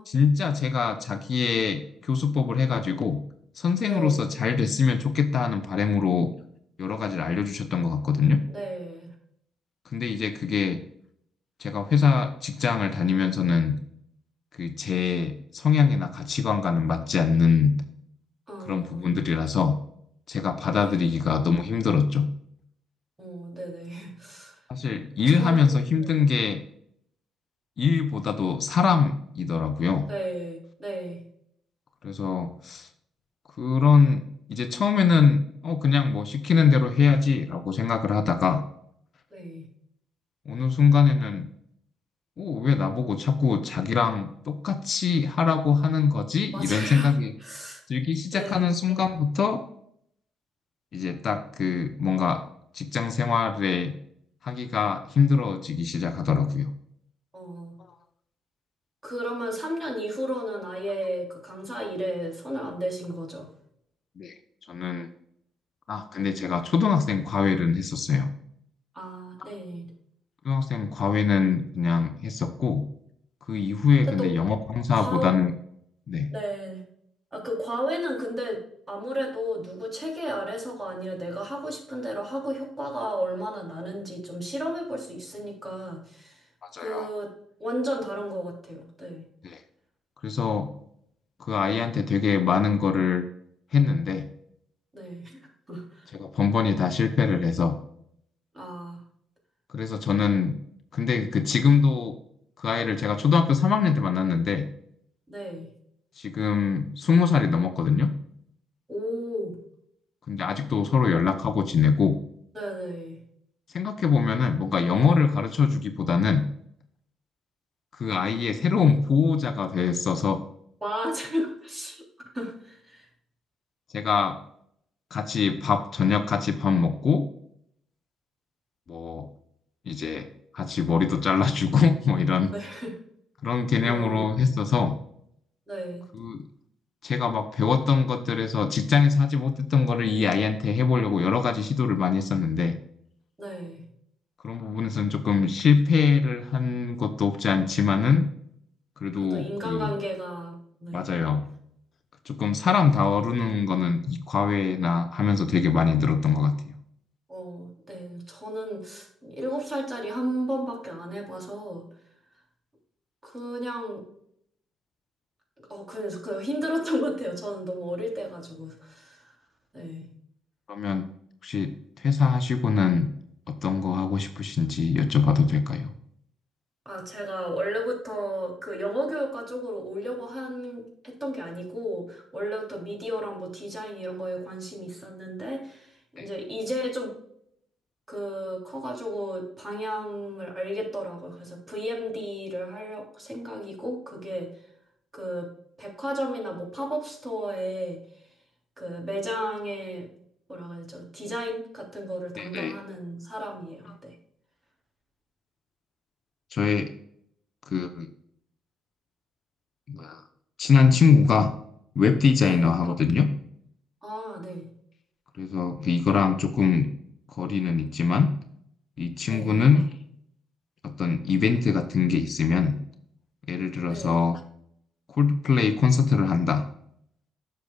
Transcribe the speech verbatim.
진짜 제가 자기의 교수법을 해가지고 선생으로서 네. 잘 됐으면 좋겠다 하는 바람으로 여러 가지를 알려주셨던 것 같거든요. 네. 근데 이제 그게 제가 회사 직장을 다니면서는 그 제 성향이나 가치관과는 맞지 않는 그런 어, 부분들이라서 제가 받아들이기가 너무 힘들었죠. 어, 네네. 사실 저, 일하면서 힘든 게 일보다도 사람이더라고요. 네, 네, 그래서 그런 이제 처음에는 어 그냥 뭐 시키는 대로 해야지라고 생각을 하다가 네. 어느 순간에는 어, 왜 나보고 자꾸 자기랑 똑같이 하라고 하는 거지? 이런 맞아요. 생각이 들기 시작하는 네, 순간부터 이제 딱 그 뭔가 직장 생활에 하기가 힘들어지기 시작하더라고요. 어, 그러면 삼 년 이후로는 아예 그 강사 일에 손을 안 대신 거죠? 네. 저는 아 근데 제가 초등학생 과외를 했었어요. 아, 네. 초등학생 과외는 그냥 했었고 그 이후에 근데 근데 또 영업 과, 강사보다는 네. 네. 아, 그 과외는 근데 아무래도 누구 체계 아래서가 아니라 내가 하고 싶은 대로 하고 효과가 얼마나 나는지 좀 실험해 볼 수 있으니까 맞아요. 그 완전 다른 것 같아요. 네. 네. 그래서 그 아이한테 되게 많은 거를 했는데 네. 제가 번번이 다 실패를 해서 아, 그래서 저는 근데 그 지금도 그 아이를 제가 초등학교 삼 학년 때 만났는데 네. 지금 스무 살이 넘었거든요. 오, 근데 아직도 서로 연락하고 지내고 네네. 생각해 보면은 뭔가 영어를 가르쳐 주기보다는 그 아이의 새로운 보호자가 됐어서 맞아요. 제가 같이 밥 저녁 같이 밥 먹고 뭐 이제 같이 머리도 잘라주고 뭐 이런 네. 그런 개념으로 어, 했어서 네. 그 제가 막 배웠던 것들에서 직장에서 하지 못했던 거를 이 아이한테 해보려고 여러 가지 시도를 많이 했었는데 네. 그런 부분에서는 조금 실패를 한 것도 없지 않지만은 그래도 그래도 그 인간관계가, 네. 맞아요. 조금 사람 다루는 거는 이 과외나 하면서 되게 많이 늘었던 것 같아요. 어, 네. 저는 일곱 살짜리 한 번밖에 안 해봐서 그냥, 어, 그래서 그 힘들었던 것 같아요. 저는 너무 어릴 때 가지고. 네. 그러면 혹시 퇴사하시고는 어떤 거 하고 싶으신지 여쭤봐도 될까요? 아, 제가 원래부터 그 영어 교육과 쪽으로 오려고 한, 했던 게 아니고, 원래부터 미디어랑 뭐 디자인 이런 거에 관심이 있었는데, 네. 이제, 이제 좀 그 커가지고 방향을 알겠더라고요. 그래서 브이엠디를 하려고 생각이고, 그게 그 백화점이나 뭐 팝업 스토어에 그 매장에 뭐라 그러죠? 디자인 같은 거를 네네. 담당하는 사람이에요. 네. 저의 그 뭐야 친한 친구가 웹 디자이너 네. 하거든요. 아, 네. 그래서 그 이거랑 조금 거리는 있지만 이 네. 친구는 어떤 이벤트 같은 게 있으면 예를 네. 들어서 콜드플레이 콘서트를 한다.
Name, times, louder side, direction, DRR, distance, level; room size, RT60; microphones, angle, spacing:
voice 1, 0.1-3.2 3.6-6.3 6.8-8.4 9.9-10.8 11.6-13.7 14.6-17.8 18.7-19.8 20.3-22.3 24.7-26.6 27.8-30.1 32.0-32.9 33.6-34.2 34.5-38.6 40.5-41.5 42.4-47.3 47.9-49.6 50.9-52.4 52.7-53.9 54.4-56.7 64.2-64.3 64.7-65.1 65.9-68.3 70.4-72.9 73.5-75.5 76.1-76.3 86.7-87.1 89.4-89.6 90.2-90.7 91.4-93.2 93.7-94.3 96.1-97.8 99.7-100.6 100.9-102.2 102.6-104.6 106.2-108.1 110.3-112.2 113.7-116.4 118.0-120.4 123.9-124.4 125.1-127.2 128.9-129.3 129.9-130.3 130.5-132.5 133.4-135.0 136.1-136.4 137.0-142.8 144.4-148.3 149.0-149.9 150.9-151.5 152.3-156.7 170.7-171.0 171.4-173.1 173.5-175.9 186.2-186.3 202.4-202.7 206.5-206.9 207.7-208.1 209.9-210.2 210.6-211.5 211.9-213.3 215.4-216.9 217.4-218.3 219.0-219.9 220.8-222.8 223.5-224.4 225.1-226.7, left 6 dB, 50° left, 7 dB, 0.8 m, -23 dB
voice 2, 3.8-4.2 8.5-9.1 18.5-19.1 20.8-21.1 23.2-24.6 25.3-25.8 30.1-31.2 39.3-39.7 46.5-47.1 47.4-47.8 48.3-48.7 57.3-57.7 59.0-63.5 68.9-69.9 74.0-74.3 74.9-75.3 76.3-76.8 77.3-78.6 78.9-86.4 86.8-87.3 87.6-89.2 94.9-95.4 95.7-96.1 98.5-99.0 105.3-105.7 108.9-109.6 112.5-113.2 120.8-122.0 122.3-123.1 132.5-132.9 133.8-134.2 135.7-136.0 143.4-143.9 149.2-150.5 150.8-151.1 157.3-161.8 163.2-164.0 165.7-169.2 169.7-170.1 176.8-187.1 188.1-194.5 195.1-195.5 195.8-198.0 198.8-200.1 200.5-204.2 212.4-212.7 214.0-214.7 219.3-219.6 223.9-224.3, equal, 20° right, -1 dB, 3.2 m, -33 dB
10.0 x 6.7 x 2.3 m, 0.69 s
cardioid pair, 90°, 0 cm